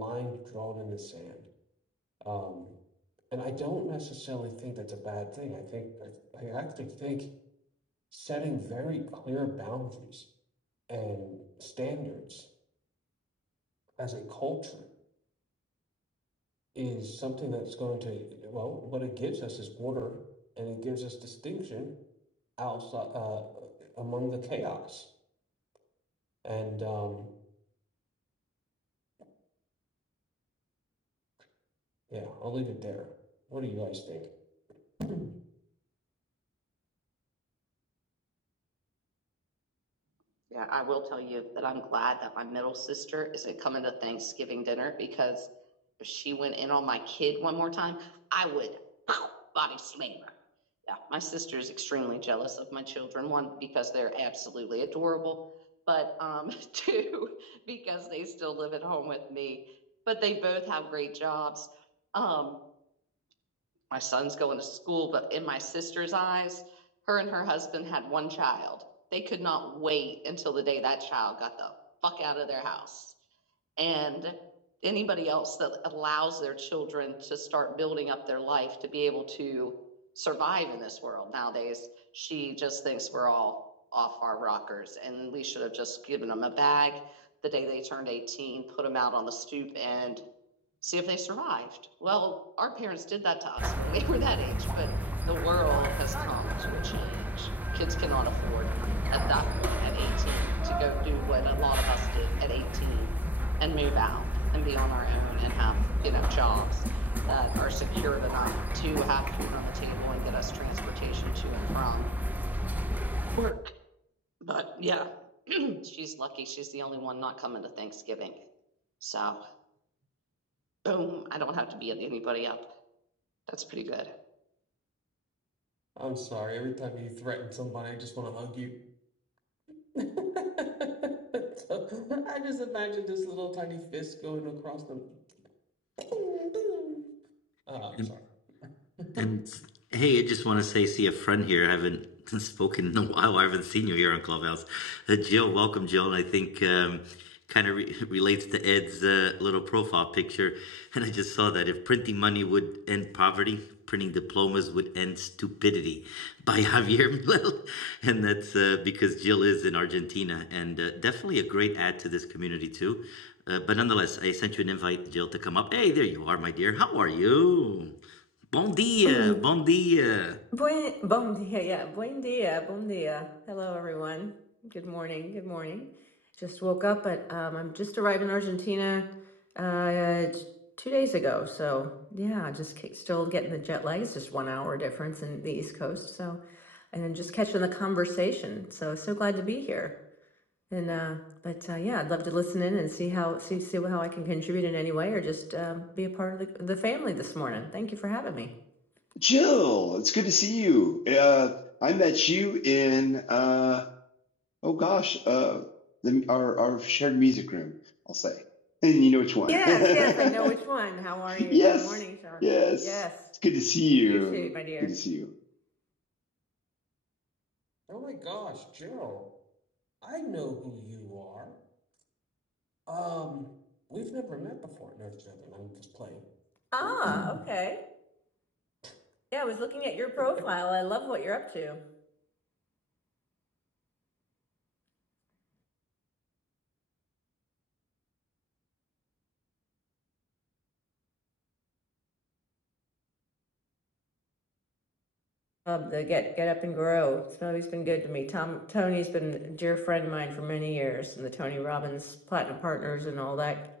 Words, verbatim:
line drawn in the sand. Um, and I don't necessarily think that's a bad thing. I think, I actually think setting very clear boundaries and standards as a culture is something that's going to, well, what it gives us is order, and it gives us distinction outside, uh, among the chaos. And um, yeah, I'll leave it there. What do you guys think? Yeah, I will tell you that I'm glad that my middle sister isn't coming to Thanksgiving dinner, because if she went in on my kid one more time, I would body slam her. Yeah, my sister is extremely jealous of my children. One, because they're absolutely adorable, but um, two, because they still live at home with me. But they both have great jobs. Um, my son's going to school, but in my sister's eyes, her and her husband had one child. They could not wait until the day that child got the fuck out of their house. And anybody else that allows their children to start building up their life to be able to survive in this world nowadays, she just thinks we're all off our rockers, and we should have just given them a bag the day they turned eighteen, put them out on the stoop, and see if they survived. Well, our parents did that to us when they were that age, but the world has come to a change. Kids cannot afford at that point at eighteen to go do what a lot of us did at eighteen and move out and be on our own and have, you know, jobs that are secure enough to have food on the table and get us transportation to and from work. But yeah, she's lucky she's the only one not coming to Thanksgiving. So, boom, I don't have to beat anybody up. That's pretty good. I'm sorry, every time you threaten somebody, I just want to hug you. So, I just imagine this little tiny fist going across the... Uh, I'm sorry. And hey, I just want to say, see a friend here. I haven't spoken in a while. I haven't seen you here on Clubhouse. Uh, Jill, welcome, Jill. And I think um, kind of re- relates to Ed's uh, little profile picture. And I just saw that if printing money would end poverty, printing diplomas would end stupidity, by Javier Milei. And that's uh, because Jill is in Argentina, and uh, definitely a great add to this community too. Uh, but nonetheless, I sent you an invite, Jill, to come up. Hey, there you are, my dear. How are you? Bom dia, bon dia. Buen, bon dia, yeah. Buen dia, bon dia. Hello, everyone. Good morning, good morning. Just woke up, but um, I'm just arrived in Argentina uh, two days ago. So, yeah, just still getting the jet lag. It's just one hour difference in the East Coast. So, and then just catching the conversation. So, so glad to be here. And uh, but uh, yeah, I'd love to listen in and see how see see how I can contribute in any way, or just um, be a part of the, the family this morning. Thank you for having me, Jill. It's good to see you. Uh, I met you in uh, oh gosh, uh, the, our our shared music room. I'll say, and you know which one. Yes, yes, I know which one. How are you? Yes, good morning, Char. Yes, yes. It's good to see you. You too, my dear. Good to see you. Oh my gosh, Jill. I know who you are. Um, we've never met before. No, just joking. I'm just playing. Ah, okay. Yeah, I was looking at your profile. I love what you're up to. Um, the get get up and grow. It's always been good to me. Tom Tony's been a dear friend of mine for many years, and the Tony Robbins Platinum Partners and all that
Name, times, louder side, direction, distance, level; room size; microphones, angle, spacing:
voice 1, 0.0-1.4 2.2-2.7 3.3-7.3 8.1-10.2 10.9-12.5 14.0-14.9 16.7-20.2 20.6-21.9 22.6-25.1 26.4-27.3 32.1-33.1 33.5-34.3 35.0-35.3 126.0-128.7 129.9-135.0 136.1-137.1 137.7-138.2 139.0-139.3 217.9-219.2 220.0-221.5 222.9-223.5 223.9-226.2 226.8-227.4 228.8-228.9, equal, 25° right, 2.2 m, -37 dB
voice 2, 40.5-45.5 46.0-48.7 49.1-50.3 50.9-55.4 55.9-59.6 60.1-61.7 62.1-62.6 63.9-66.6 67.1-68.8 69.1-71.7 72.0-73.1 73.8-74.3 74.8-79.7 80.2-81.9 82.1-83.5 83.9-87.0 87.4-90.2 90.8-91.7 92.0-94.9 95.3-98.7 99.1-103.1 103.6-104.2 104.5-105.8 106.0-112.1 113.4-113.6 114.4-115.1 115.5-118.3 119.0-119.4 120.8-122.6 123.5-124.1, right 3 dB, 80° right, 1.2 m, -31 dB
sound 1, 93.6-113.5, equal, 10° right, 0.5 m, -30 dB
voice 3, 139.9-153.6 153.9-167.9 168.5-170.4, left 4 dB, 75° left, 0.8 m, -27 dB
voice 4, 169.0-169.4 170.5-174.3 174.6-175.9 176.4-179.0 179.6-180.4 180.8-189.9 190.7-198.5 209.5-212.5 212.8-213.1 214.0-214.9 226.7-227.8 229.3-231.8 245.7-253.6, left 1 dB, 10° left, 1.1 m, -31 dB
voice 5, 199.2-203.9 204.6-205.7 206.0-207.7 208.1-208.4 208.8-210.5 211.3-212.0 212.4-213.0 213.4-214.5 214.8-215.3, left 3 dB, 30° left, 0.7 m, -24 dB
13.5 x 6.7 x 9.4 m
head